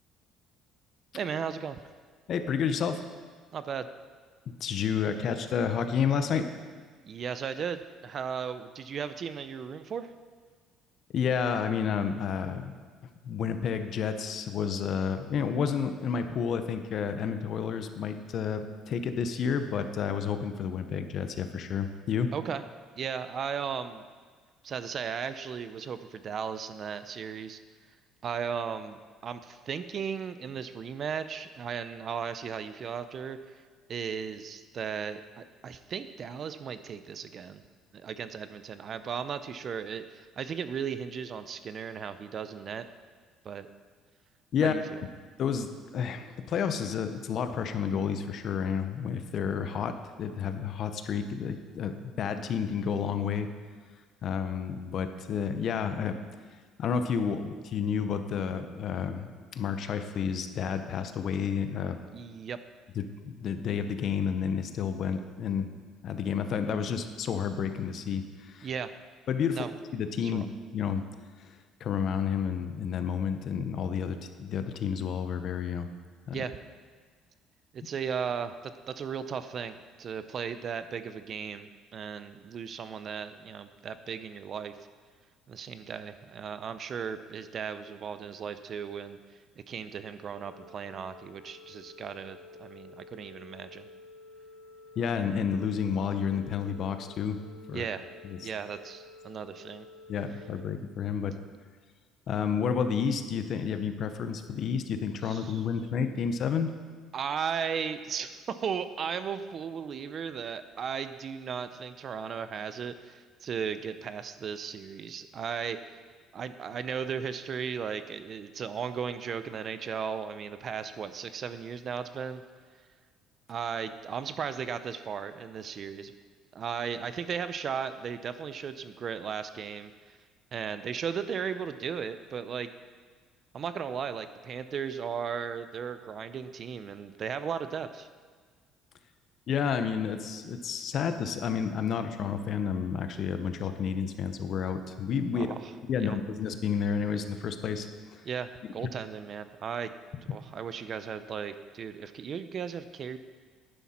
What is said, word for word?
Hey man, how's it going? Hey, pretty good yourself? Not bad. Did you uh, catch the hockey game last night? Yes, I did. How did you have a team that you were rooting for? Yeah, I mean, um, uh, Winnipeg Jets was, uh, you know, wasn't in my pool. I think uh, Edmonton Oilers might uh, take it this year, but uh, I was hoping for the Winnipeg Jets. Yeah, for sure. You? Okay. Yeah, I um sad to say I actually was hoping for Dallas in that series. I um I'm thinking in this rematch, and I'll ask you how you feel after, is that I, I think Dallas might take this again against Edmonton. I, but I'm not too sure. It I think it really hinges on Skinner and how he does in net. But how do you Yeah, feel? those uh, the playoffs is a, it's a lot of pressure on the goalies for sure. You know, if they're hot, they have a hot streak. A, a bad team can go a long way. Um, but uh, yeah, I, I don't know if you if you knew about the uh, Mark Scheifele's dad passed away uh, Yep. the the day of the game, and then they still went and had the game. I thought that was just so heartbreaking to see, Yeah. but beautiful No. to see the As well. team, you know, come around him in, in that moment, and all the other t- the other team as well were very, you know, uh, Yeah. It's a uh, that, that's a real tough thing to play that big of a game and lose someone that you know that big in your life on the same day. Uh, I'm sure his dad was involved in his life too when it came to him growing up and playing hockey, which just gotta. I mean, I couldn't even imagine. yeah, and, and losing while you're in the penalty box too. For Yeah, is yeah, that's another thing. Yeah, heartbreaking for him. But um, what about the East? Do you think do you have any preference for the East? Do you think Toronto can win tonight, Game Seven? I so I'm a full believer that I do not think Toronto has it to get past this series. I I I know their history, like it- it's an ongoing joke in the N H L. I mean, the past what six, seven years now it's been. I I'm surprised they got this far in this series. I I think they have a shot. They definitely showed some grit last game, and they showed that they were able to do it. But like I'm not gonna lie, like the Panthers are they're a grinding team and they have a lot of depth. Yeah, I mean it's it's sad to. s- I mean, I'm not a Toronto fan. I'm actually a Montreal Canadiens fan, so we're out. We we Oh, we had no yeah. business being there anyways in the first place. Yeah, goaltending, man. I oh, I wish you guys had like, dude, if you guys have cared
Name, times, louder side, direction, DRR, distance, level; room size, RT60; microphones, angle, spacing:
voice 1, 1.1-1.8 3.5-3.9 7.0-10.1 22.3-22.6 23.0-24.0 24.6-27.6 28.2-33.6 33.9-37.6 37.9-42.9 43.4-43.7 44.6-44.8 62.1-62.6 68.6-68.9 69.5-69.7 70.2-70.5 76.3-76.6 77.7-84.8 85.5-89.2 89.7-93.9 97.7-98.1 98.4-99.9 105.3-105.6 107.1-116.0 116.3-122.4 123.5-126.1 126.5-130.2 130.5-132.7 133.5-138.1 145.3-145.6 146.0-146.2 148.2-149.9 150.2-153.2, right 7 dB, 40° right, 12 dB, 0.5 m, -36 dB
voice 2, 2.3-3.0 4.5-6.5 11.1-12.7 13.2-22.3 44.5-44.7 45.4-53.5 54.2-56.2 56.8-62.0 62.9-65.7 66.0-68.7 69.3-69.6 69.9-70.4 70.7-71.0 71.4-75.9 76.3-76.4 95.0-97.4 97.7-97.9 98.2-98.5 100.1-101.3 102.3-106.7 139.5-145.5 145.9-148.2 148.8-148.9, left 7 dB, 50° left, 8 dB, 0.8 m, -30 dB
Organ, 90.3-101.4, left 3 dB, 75° left, 1.4 m, -52 dB
11.0 x 10.0 x 4.3 m, 1.5 s
cardioid pair, 135°, 0 cm